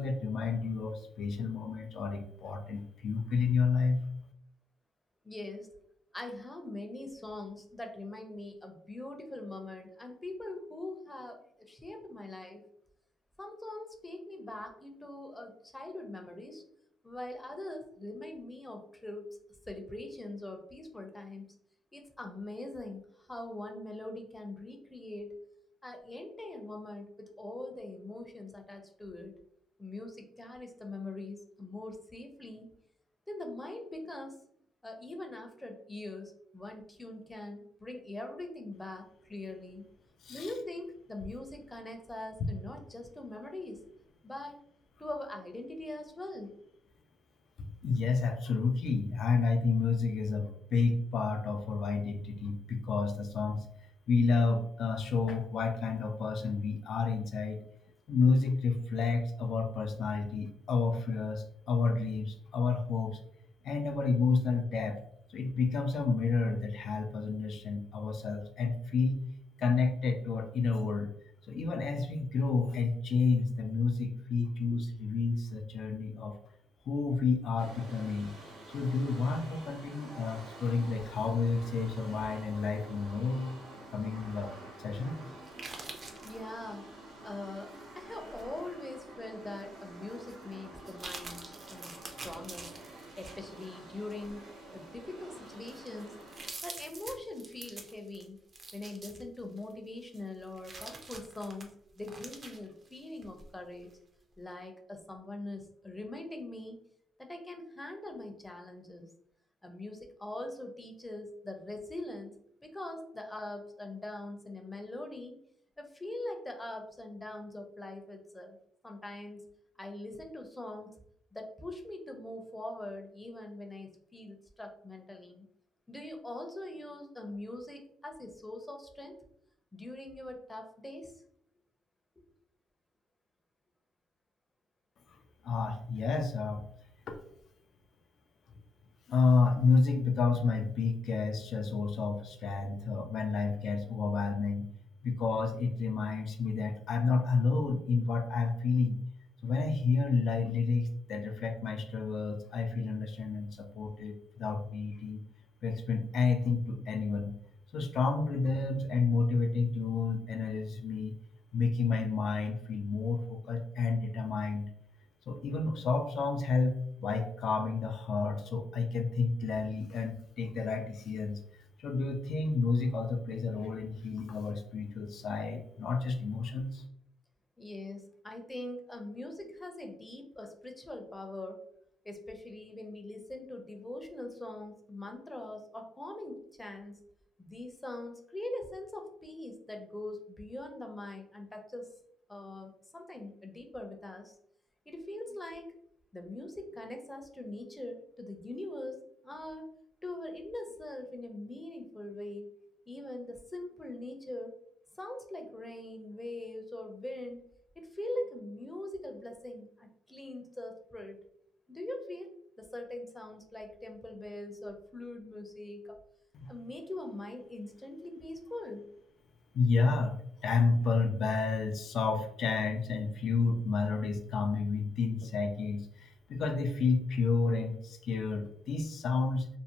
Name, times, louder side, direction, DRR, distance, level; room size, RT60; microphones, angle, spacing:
voice 1, 0.0-4.0 40.2-40.5 47.6-53.6 54.1-57.6 58.1-63.2 63.6-65.0 65.3-69.2 69.6-71.1 71.5-76.4 76.9-78.3 78.7-83.5 83.9-85.2 135.4-136.6 137.1-137.2 139.1-144.7 145.0-149.0 149.4-155.2 155.6-157.4 157.7-161.1 161.5-164.7 165.3-166.7 167.0-171.4 171.8-176.8 216.3-216.5 219.5-220.1 220.4-229.5, left 4 dB, 65° left, 6 dB, 0.3 m, -30 dB
voice 2, 5.2-5.7 6.1-12.6 13.4-16.6 17.0-19.3 19.7-21.5 21.9-25.3 25.8-29.3 29.8-32.7 33.3-34.3 34.8-39.8 40.3-43.8 44.2-44.6 45.0-46.5 74.4-74.5 86.2-86.9 87.2-92.7 93.2-94.5 94.7-96.2 96.6-98.4 98.7-101.7 101.9-103.9 104.4-106.8 107.2-109.1 109.6-112.3 112.6-115.4 115.8-118.6 118.8-119.4 119.8-120.9 121.3-125.5 125.9-129.2 129.7-131.1 177.6-181.6 182.0-187.0 187.4-191.9 192.3-194.3 194.9-195.7 196.1-199.6 200.0-202.5 202.9-204.5 205.0-207.4 207.8-211.2 211.7-212.3 212.6-215.9 216.5-218.8, left 1 dB, 15° left, 3 dB, 0.5 m, -42 dB
sound 1, 77.6-96.5, right 1 dB, 90° right, 0.7 m, -49 dB
sound 2, 85.4-86.4 87.7-88.6 89.1-89.2 90.2-90.3 90.8-93.7 94.1-94.3 95.0-95.1 95.5-99.7 100.1-103.4 103.8-103.9, right 3 dB, 40° right, 0.5 m, -46 dB
2.5 x 2.0 x 2.8 m, 0.70 s
cardioid pair, 90°, 0 cm